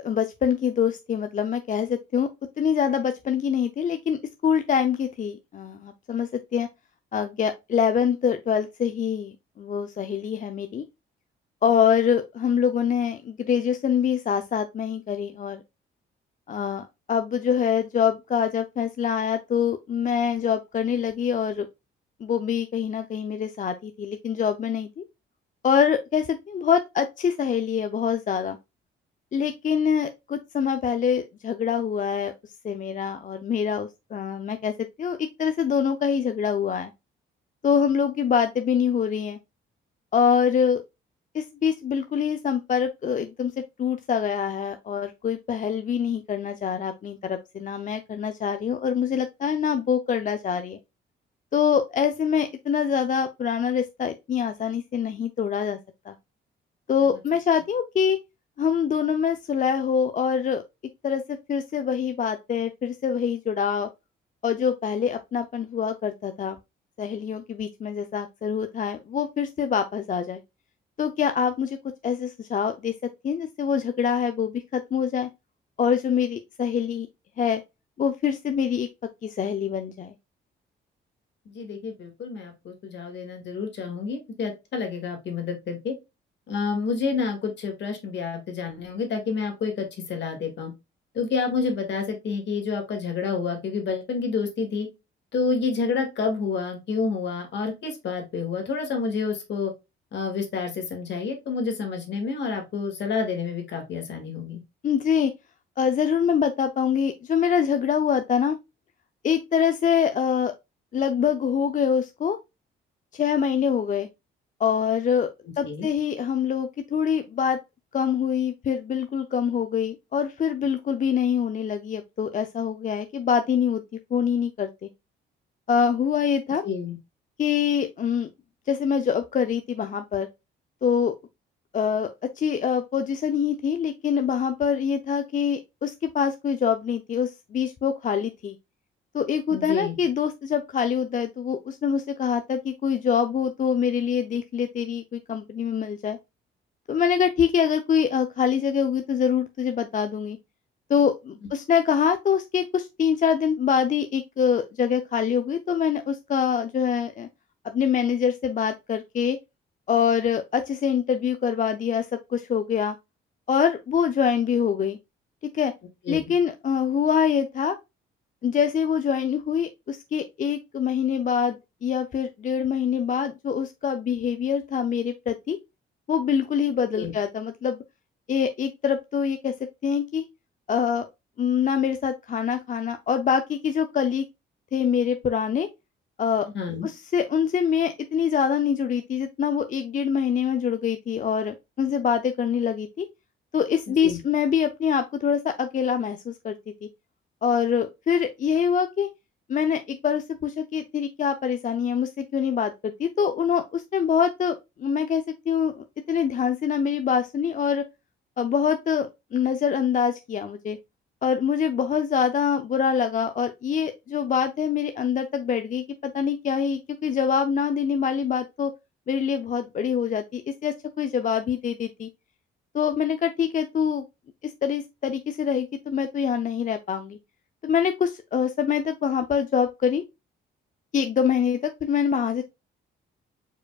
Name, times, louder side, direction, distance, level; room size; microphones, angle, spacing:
voice 1, 0.0-2.3 2.6-6.7 7.1-10.8 11.6-15.6 16.5-21.7 22.2-25.0 25.6-28.6 29.3-32.3 32.6-36.9 37.6-39.4 40.1-40.8 41.3-43.5 43.8-50.8 51.5-55.8 56.1-56.2 56.9-58.2 58.6-60.6 61.0-63.9 64.4-66.6 67.0-70.4 71.0-71.8 72.0-72.9 73.2-75.3 75.8-77.1 77.4-77.6 78.0-78.9 79.2-80.1 104.8-105.3 105.8-108.6 109.2-110.5 110.9-112.4 113.1-114.1 114.6-115.3 115.6-117.6 117.9-123.8 124.1-124.7 125.7-126.6 127.4-128.3 128.7-130.3 130.8-131.1 131.7-138.6 139.1-146.2 146.9-150.4 150.9-157.3 157.6-159.4 159.9-163.0 163.5-165.0 165.5-165.7 166.1-167.8 168.4-175.6 176.1-177.8 178.3-179.5 179.8-180.2 180.7-181.1 181.4-184.3 184.7-185.7 186.2-186.5 186.8-193.1 193.5-196.6 197.4-199.1 199.5-207.8 208.4-210.8 211.2-218.7 219.1-222.1 222.7-224.0 224.4-227.2 227.6-230.0 230.9-232.4, left 7 dB, 40° left, 0.5 m, -25 dB
voice 2, 81.5-85.9 86.5-90.7 91.2-94.9 95.3-99.7 100.1-104.6 115.6-115.9 126.6-127.0 139.5-139.9 166.1-166.2 177.0-177.1 186.5-186.9 194.0-194.2, left 5 dB, 65° left, 1.8 m, -29 dB
5.0 x 4.4 x 2.3 m
cardioid pair, 90°, 20 cm